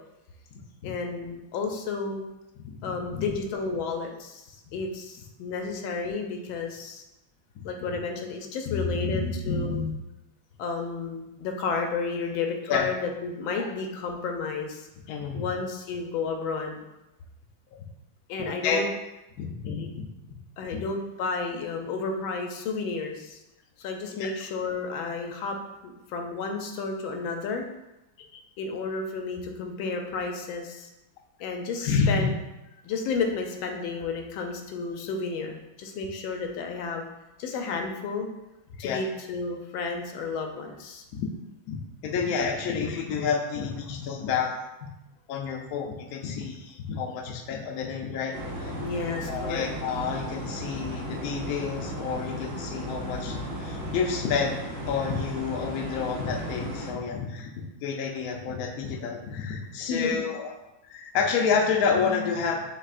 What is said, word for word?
And also, um, digital wallets. It's necessary because, like what I mentioned, it's just related to um, the card or your debit Yeah. card that might be compromised Mhm. once you go abroad. And I don't And mhm. I don't buy um, overpriced souvenirs. So I just make sure I hop from one store to another in order for me to compare prices and just spend just limit my spending when it comes to souvenir. Just make sure that I have just a handful to give Yeah. to friends or loved ones. And then yeah, actually, if you do have the digital bank on your phone, you can see how much you spent on the day, right? Yes, correct. And uh, you can see the details, or you can see how much you've spent or you uh, withdraw on that day. So yeah, great idea for that digital. So actually, after that one, I do have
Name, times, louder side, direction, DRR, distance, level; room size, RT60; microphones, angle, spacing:
voice 1, 0.8-2.2 2.8-4.4 4.7-7.0 7.6-9.8 10.6-14.9 15.3-16.8 18.3-18.9 20.6-23.4 23.8-25.6 25.8-27.6 28.6-30.9 31.4-32.3 32.8-37.1 37.4-38.3 38.8-41.0 48.8-49.7 59.9-60.2, left 4 dB, 85° left, 3 dB, 1.4 m, -32 dB
voice 2, 2.6-3.3 7.6-7.7 8.6-9.9 12.7-12.9 13.6-13.7 15.1-15.4 18.4-18.8 19.4-20.0 20.7-20.8 24.2-24.3 28.2-28.3 31.8-32.3 38.8-39.0 41.1-41.3 41.7-44.5 45.3-48.3 48.6-48.9 49.3-60.5 60.8-62.6, left 5 dB, 70° left, 2 dB, 0.9 m, -29 dB
sound 1, 48.3-56.9, right 1 dB, 45° right, 1.4 m, -35 dB
5.4 x 3.5 x 2.5 m, 0.95 s
omnidirectional pair, 2.1 m